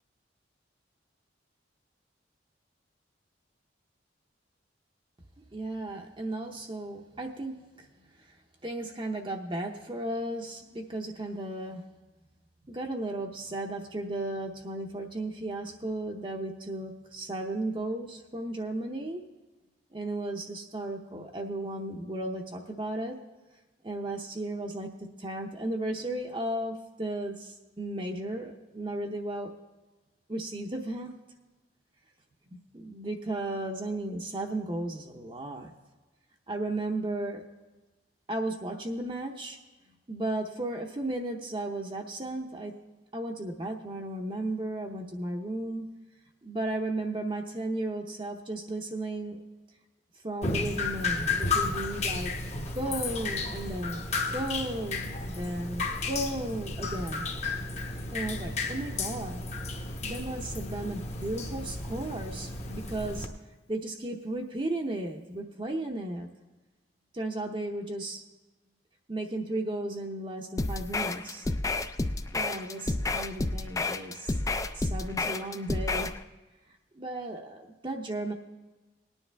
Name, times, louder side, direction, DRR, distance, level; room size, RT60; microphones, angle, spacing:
voice 1, 5.5-7.9 8.2-8.3 8.6-11.8 12.6-19.2 19.9-23.2 23.8-29.5 30.3-31.1 32.5-35.7 36.5-37.4 38.3-39.6 40.1-42.8 43.1-45.9 46.4-49.4 50.2-52.3 52.7-54.0 54.3-57.3 57.9-59.4 60.0-63.3 63.7-66.3 67.1-68.2 69.1-71.5 72.3-74.4 74.7-76.1 76.9-78.3, right 1 dB, 25° right, 2 dB, 0.7 m, -35 dB
Drip, 50.4-63.3, left 3 dB, 35° left, 1.0 m, -33 dB
sound 1, 70.6-76.2, left 2 dB, 15° left, 0.3 m, -30 dB
18.5 x 9.8 x 3.4 m, 1.2 s
head